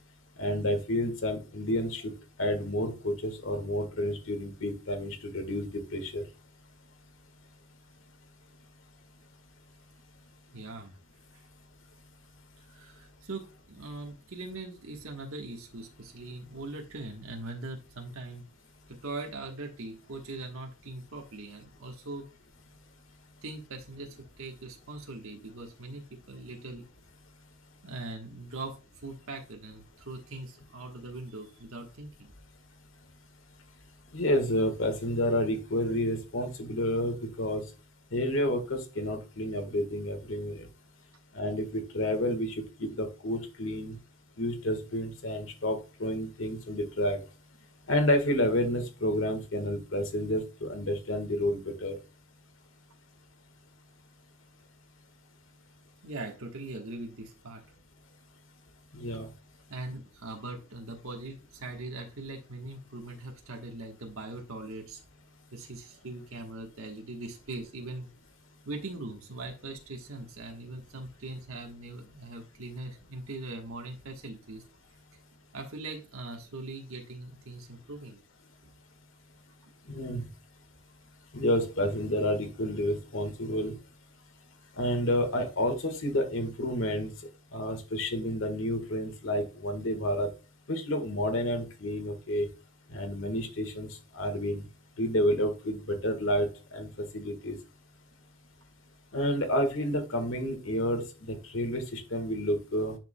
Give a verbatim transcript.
And I feel some Indians should add more coaches or more trains during peak times to reduce the pressure. Yeah. So, um, cleanliness is another issue, especially in older train and whether sometimes the toilet are dirty, coaches are not cleaned properly, and also think passengers should take responsibility because many people little and drop food packet and throw things out of the window without thinking. Yes, uh, passengers are equally responsible because railway workers cannot clean everything every minute. And if we travel, we should keep the coach clean, use dustbins, and stop throwing things on the tracks. And I feel awareness programs can help passengers to understand the road better. Yeah, I totally agree with this part. Yeah. And uh, but the positive side is I feel like many improvement have started like the bio toilets, the C C T V cameras, the L E D displays, even waiting rooms, Wi-Fi stations, and even some trains have never have cleaner interior, modern facilities. I feel like uh, slowly getting things improving. Hmm. Yes, passengers are equally responsible. And uh, I also see the improvements, uh, especially in the new trains like Vande Bharat, which look modern and clean, okay, and many stations are being redeveloped with better lights and facilities. And I feel the coming years, the railway system will look uh,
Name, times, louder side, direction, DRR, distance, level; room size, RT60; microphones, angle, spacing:
voice 1, 0.4-2.1 2.4-6.2 34.1-37.6 38.1-40.7 41.3-44.0 44.4-47.2 47.9-51.9 58.9-59.3 79.9-80.2 81.3-83.7 84.8-87.1 87.5-90.3 90.7-92.5 92.9-93.9 94.1-94.6 95.0-97.5 99.1-102.9, equal, 65° left, 6 dB, 1.6 m, -30 dB
voice 2, 10.5-11.0 11.3-11.4 12.6-18.4 18.9-22.3 23.4-26.8 27.8-32.3 56.0-57.6 59.7-65.0 65.5-68.1 68.6-74.6 75.5-78.2 78.6-78.7, right 2 dB, 80° right, 2 dB, 1.3 m, -41 dB
10.5 x 4.6 x 2.2 m, 0.33 s
head